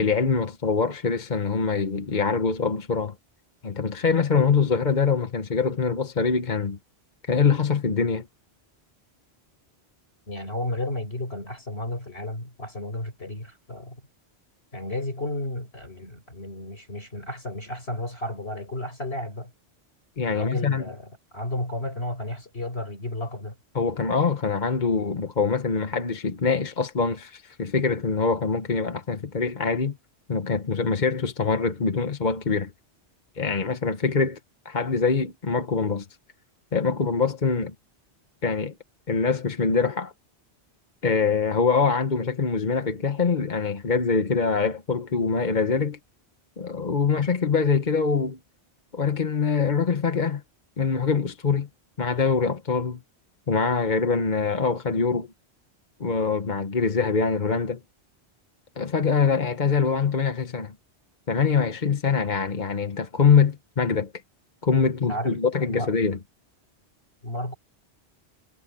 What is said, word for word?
العلم ما تطورش لسه إن هم ي- يعالجوا الإصابات بسرعة. يعني أنت متخيل مثلا وجود الظاهرة ده لو ما كانش جاله تنين الرباط الصليبي، كان كان إيه اللي حصل في الدنيا؟ يعني هو من غير ما يجيله كان احسن مهاجم في العالم واحسن مهاجم في التاريخ. كان جايز يكون من من مش مش من احسن مش احسن راس حرب بقى، لا يكون احسن لاعب بقى. يعني الراجل مثلا آه، عنده مقومات ان هو كان يحصل يقدر يجيب اللقب ده. هو كان اه كان عنده مقومات ان محدش يتناقش اصلا في فكره ان هو كان ممكن يبقى الاحسن في التاريخ عادي، انه كانت مس- مسيرته استمرت بدون اصابات كبيره. يعني مثلا فكره حد زي ماركو فان باستن. آه، ماركو فان باستن، يعني الناس مش مديله حقه. آه، هو اه عنده مشاكل مزمنه في الكاحل، يعني حاجات زي كده، عيب خلقي وما الى ذلك، آه، ومشاكل بقى زي كده و... ولكن آه، الراجل فجاه من مهاجم اسطوري، مع دوري ابطال، ومعاه غالبا اه آه، وخد يورو ومع الجيل الذهبي يعني لهولندا، فجأة اعتزل وهو عنده ثمانية وعشرين سنة. ثمانية وعشرين سنة، يعني يعني أنت في قمة مجدك، قمة انت عارف قدراتك هو الجسدية. ماركو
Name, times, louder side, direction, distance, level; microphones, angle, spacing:
voice 1, 0.0-3.1 3.6-6.8 7.2-8.3 20.2-20.8 23.7-30.0 30.3-32.7 33.3-34.4 34.6-36.1 36.7-37.7 38.4-38.7 39.1-40.1 41.0-46.0 46.6-48.4 48.9-50.4 50.8-51.7 52.0-53.0 53.5-55.3 56.0-57.8 58.8-60.7 61.3-64.1 64.6-66.2, left 5 dB, 45° left, 1.3 m, -24 dB
voice 2, 10.3-14.0 14.7-19.5 20.3-23.6 65.1-65.4 65.7-65.9 67.2-67.6, left 1 dB, 70° left, 5.8 m, -32 dB
omnidirectional pair, 1.1 m